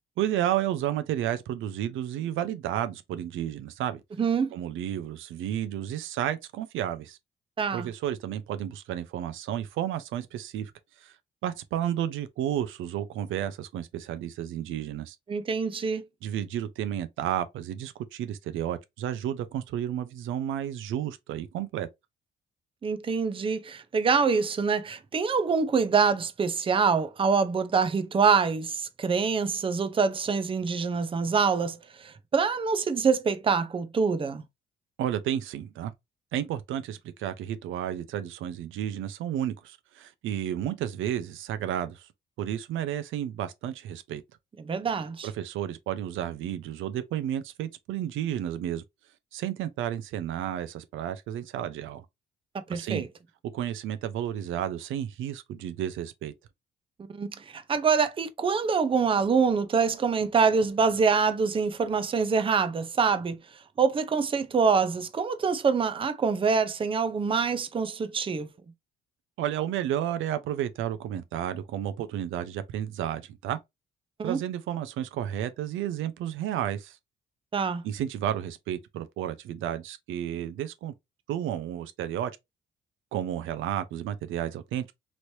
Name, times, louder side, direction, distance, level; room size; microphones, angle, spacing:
voice 1, 0.2-4.0 4.5-7.2 7.7-10.7 11.0-11.1 11.4-15.2 16.2-21.9 35.0-35.9 36.3-42.1 42.4-44.2 45.2-48.8 49.3-52.1 52.7-53.1 53.5-56.3 69.4-73.6 74.2-77.0 77.8-80.9 81.3-82.3 83.1-84.9, right 11 dB, 80° right, 0.5 m, -32 dB
voice 2, 4.2-4.5 7.6-7.9 15.3-16.0 22.8-34.4 44.6-45.3 52.7-53.1 57.1-63.4 63.8-68.5 74.2-74.4 77.5-77.8, right 5 dB, 25° right, 0.5 m, -25 dB
3.1 x 3.0 x 2.7 m
cardioid pair, 90°, 20 cm